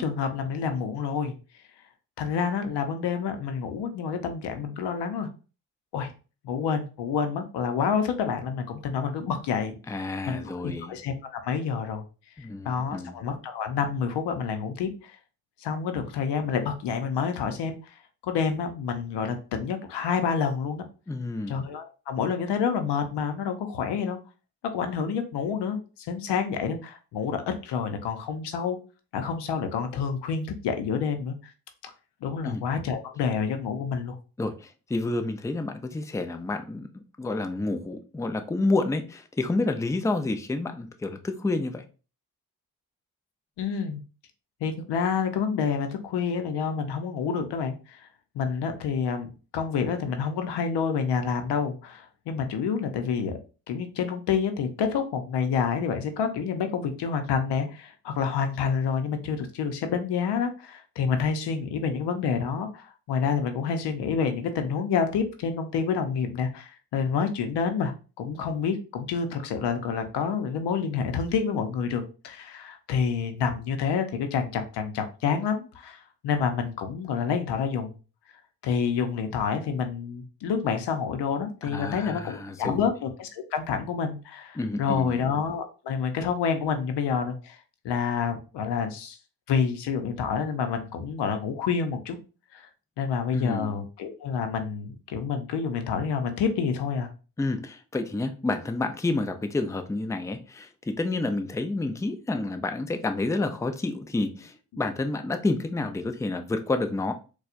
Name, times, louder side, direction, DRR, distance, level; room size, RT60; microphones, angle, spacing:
voice 1, 0.0-1.3 2.2-5.3 5.9-6.1 6.4-9.7 10.3-12.0 12.6-15.2 15.6-17.8 18.2-20.8 21.5-24.2 24.6-28.8 29.1-31.5 32.2-34.2 43.6-44.0 44.6-48.1 48.3-49.3 49.5-53.4 53.7-77.9 78.6-87.6 87.8-89.2 89.5-92.2 92.5-92.7 93.0-97.1, left 6 dB, 80° left, 7 dB, 0.7 m, -28 dB
voice 2, 9.9-11.0 12.4-13.2 21.1-21.6 32.4-32.6 34.4-41.8 81.6-82.8 84.6-85.2 93.3-93.8 97.4-107.1, left 2 dB, 10° left, 8 dB, 0.4 m, -29 dB
4.3 x 2.3 x 2.5 m, 0.34 s
supercardioid pair, 55°, 40 cm